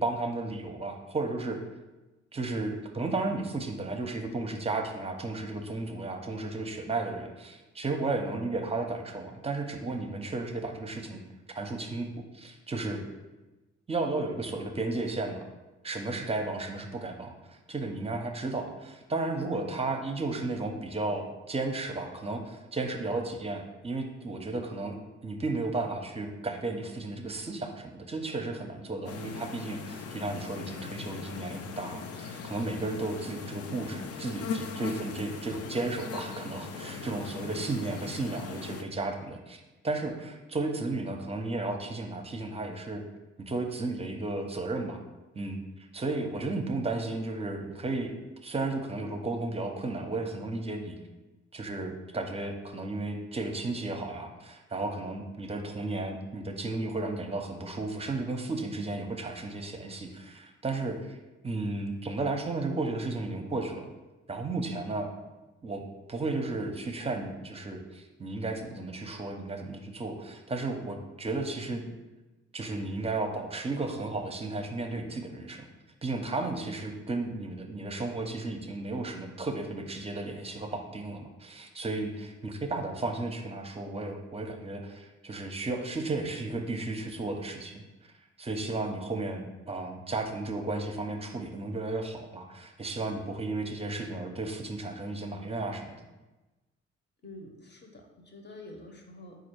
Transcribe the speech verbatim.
帮他们的理由吧，或者就是就是可能当然你父亲本来就是一个重视家庭啊、重视这个宗族呀、重视这个血脉的人，其实我也能理解他的感受啊。但是只不过你们确实是得把这个事情阐述清楚，就是要要有一个所谓的边界线的，什么是该帮，什么是不该帮，这个你应该让他知道。当然，如果他依旧是那种比较坚持吧，可能坚持比较己见，因为我觉得可能你并没有办法去改变你父亲的这个思想什么的，这确实很难做到，因为他毕竟就像你说的，已经退休，已经年龄很大了，可能每个人都有自己的这个固执，自己对这这这种坚守吧，可能这种所谓的信念和信仰，尤其是对家庭的。但是作为子女呢，可能你也要提醒他，提醒他也是你作为子女的一个责任吧。嗯，所以我觉得你不用担心，就是可以，虽然是可能有时候沟通比较困难，我也很能理解你，就是感觉可能因为这个亲戚也好呀，然后可能你的童年、你的经历会让你感觉到很不舒服，甚至跟父亲之间也会产生一些嫌隙。但是，嗯，总的来说呢，这过去的事情已经过去了。然后目前呢，我不会就是去劝你，就是你应该怎么怎么去说，你应该怎么去做。但是我觉得其实。就是你应该要保持一个很好的心态去面对你自己的人生，毕竟他们其实跟你们的你的生活其实已经没有什么特别特别直接的联系和绑定了嘛，所以你可以大胆放心的去跟他说，我也我也感觉就是需要是这也是一个必须去做的事情，所以希望你后面啊、呃、家庭这个关系方面处理的能越来越好吧，也希望你不会因为这些事情而对父亲产生一些埋怨啊什么的。嗯，是的，我觉得有的时候。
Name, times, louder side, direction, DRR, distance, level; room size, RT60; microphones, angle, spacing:
voice 1, 0.0-1.6 2.3-11.2 11.6-12.1 12.3-13.0 13.9-15.5 15.8-25.0 25.2-43.0 43.4-45.0 45.3-45.6 45.9-48.1 48.4-51.0 51.5-61.2 61.4-63.9 64.3-65.1 65.6-65.8 66.1-71.8 72.5-75.6 76.0-87.8 88.4-95.9, right 2 dB, 20° right, 5 dB, 0.7 m, -34 dB
sound 1, 29.1-38.8, left 5 dB, 50° left, 0.5 m, -39 dB
voice 2, 97.2-99.4, left 1 dB, 35° left, 2 dB, 0.9 m, -48 dB
4.3 x 2.4 x 4.5 m, 1.1 s
hypercardioid pair, 45°, 31 cm